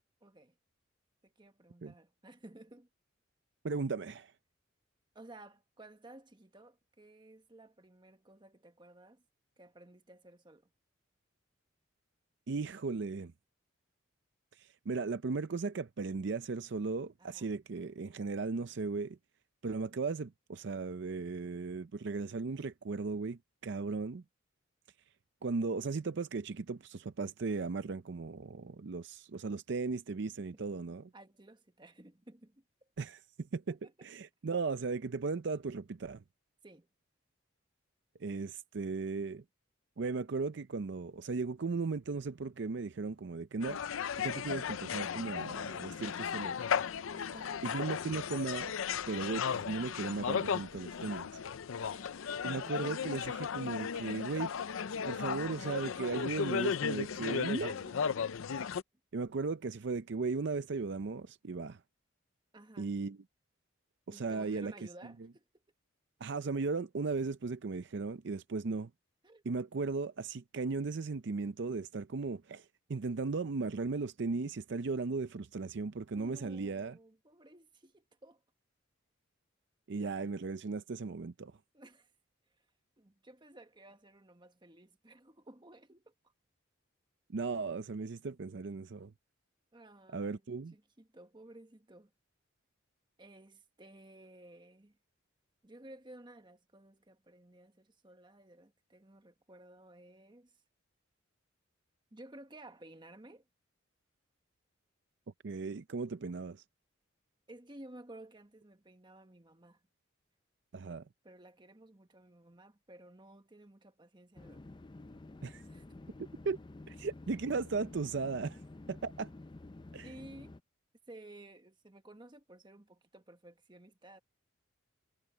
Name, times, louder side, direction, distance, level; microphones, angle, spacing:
voice 1, 0.2-0.6 1.2-2.9 5.1-9.2 9.6-10.7 17.2-17.5 30.5-30.6 31.1-32.9 33.7-34.1 36.6-36.9 47.1-47.6 51.8-52.2 57.4-58.3 62.5-62.9 64.1-65.6 69.2-69.4 76.1-78.4 80.0-80.3 81.7-82.1 82.6-82.7 83.0-86.3 89.7-92.1 93.2-95.0 95.6-100.6 102.1-103.5 107.5-109.8 111.2-114.6 115.6-115.8 120.0-120.5 121.1-124.2, right 1 dB, 25° right, 1.3 m, -55 dB
voice 2, 3.6-4.3 12.5-13.3 14.6-19.2 19.6-24.2 25.4-31.1 33.0-33.2 33.5-36.2 38.2-39.4 40.0-43.8 44.2-46.6 47.6-48.7 49.1-51.3 52.4-54.5 55.0-57.7 59.1-61.8 62.8-63.2 64.1-64.7 66.2-68.9 69.4-76.9 79.9-81.5 87.3-89.1 90.1-90.7 105.4-106.6 110.7-111.0 115.4-115.6 116.5-116.6 116.9-118.6 118.9-119.3 119.9-120.1, right 4 dB, 60° right, 0.5 m, -36 dB
sound 1, 43.6-58.8, left 7 dB, 85° left, 0.5 m, -36 dB
sound 2, 114.4-120.6, left 2 dB, 25° left, 0.5 m, -51 dB
head